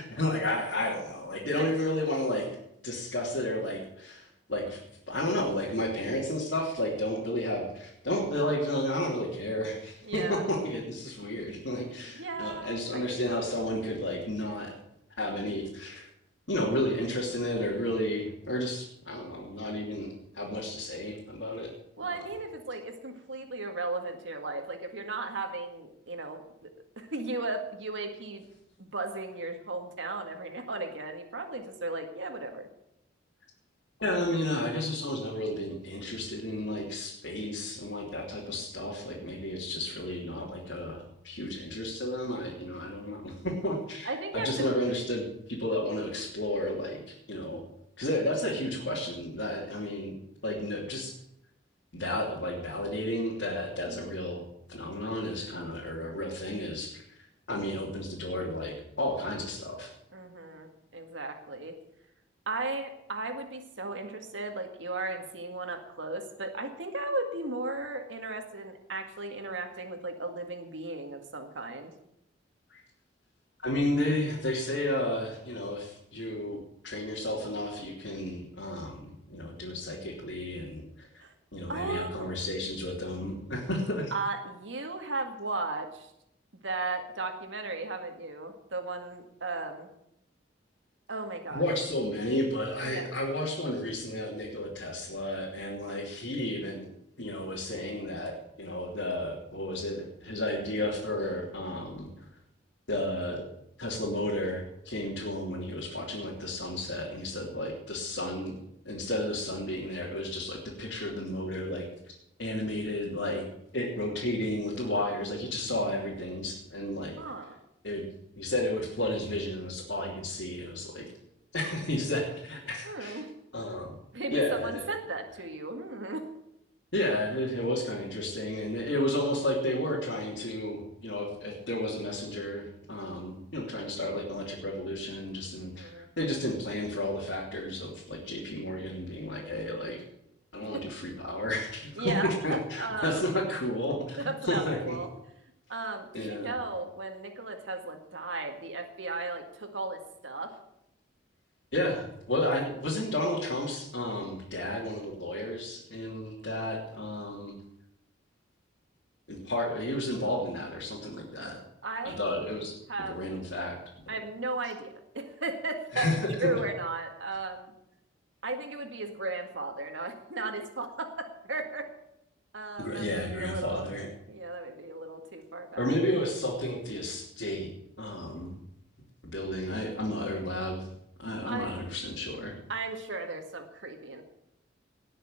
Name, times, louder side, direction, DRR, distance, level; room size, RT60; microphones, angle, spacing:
voice 1, 0.0-2.5 2.8-4.8 5.1-14.7 15.2-16.1 16.5-21.7 22.0-22.1 34.0-47.6 48.0-50.1 50.4-51.1 51.9-57.0 57.5-59.9 72.7-72.8 73.6-81.2 81.5-84.1 91.5-96.9 97.2-102.1 102.9-103.4 103.8-108.6 108.8-111.8 112.4-113.4 113.7-117.2 117.8-118.0 118.3-121.0 121.5-123.2 123.5-123.9 124.3-124.8 126.9-140.0 140.5-145.0 146.1-146.5 151.7-157.5 159.3-161.6 162.0-162.8 163.1-163.8 165.9-166.6 172.8-174.1 175.8-177.7 178.0-178.6 179.3-180.9 181.2-182.5, left 1 dB, 70° left, -4 dB, 3.2 m, -32 dB
voice 2, 10.0-10.4 12.2-13.4 22.0-28.4 28.8-32.7 38.3-38.6 44.1-44.7 53.9-54.1 60.1-61.7 62.5-71.9 81.2-81.3 81.7-82.3 84.1-86.1 86.6-89.9 91.1-91.6 92.8-93.1 105.0-105.1 117.2-117.6 122.8-123.3 124.1-126.3 135.6-136.1 140.7-140.8 142.0-143.2 144.2-145.1 145.7-150.6 152.4-152.5 161.8-162.3 162.9-163.2 164.1-166.1 166.4-167.7 168.4-171.9 172.5-173.9 174.3-176.0 181.5-181.7 182.7-184.2, right 3 dB, 90° right, 5 dB, 2.0 m, -35 dB
19.0 x 6.7 x 8.8 m, 0.79 s
head